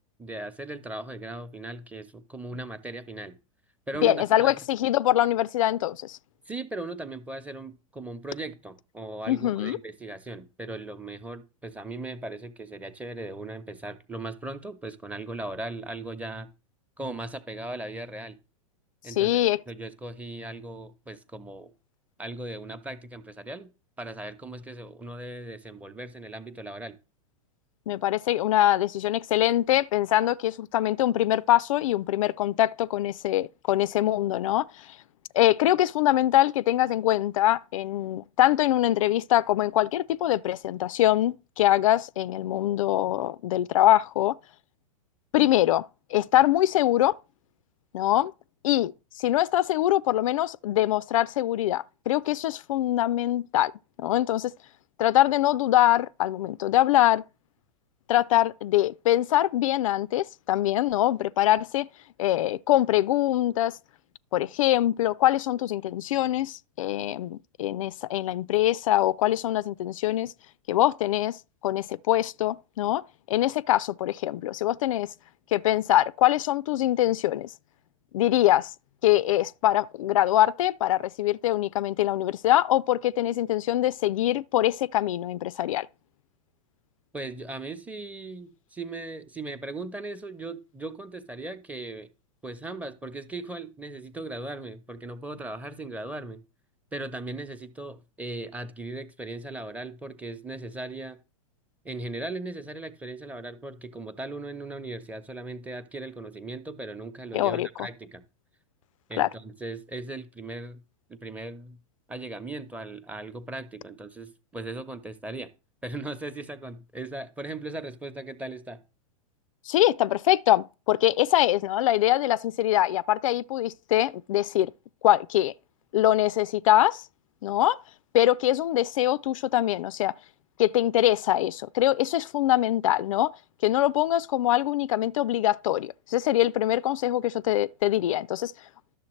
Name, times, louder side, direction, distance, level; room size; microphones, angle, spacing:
voice 1, 0.2-3.4 3.9-4.7 6.5-16.5 17.0-18.4 19.0-19.4 19.7-21.7 22.2-23.7 24.0-27.0 87.1-92.1 92.4-96.4 96.9-101.2 101.8-108.2 109.1-110.8 111.1-111.8 112.1-115.5 115.8-118.8, right 2 dB, 10° right, 0.9 m, -38 dB
voice 2, 4.0-6.2 9.3-9.8 19.1-19.6 27.9-35.0 35.3-44.4 45.3-47.2 47.9-48.3 48.6-48.9 49.2-53.7 54.0-54.5 55.0-57.2 58.1-61.9 62.2-63.8 64.3-70.3 70.7-71.4 71.6-75.1 75.5-77.5 78.1-78.7 79.0-85.9 107.3-107.7 109.2-109.3 119.7-124.7 125.0-125.5 125.9-127.0 127.4-127.8 128.1-130.1 130.6-133.3 133.6-138.5, left 14 dB, 65° left, 0.4 m, -23 dB
11.5 x 7.0 x 3.1 m
hypercardioid pair, 105°, 18 cm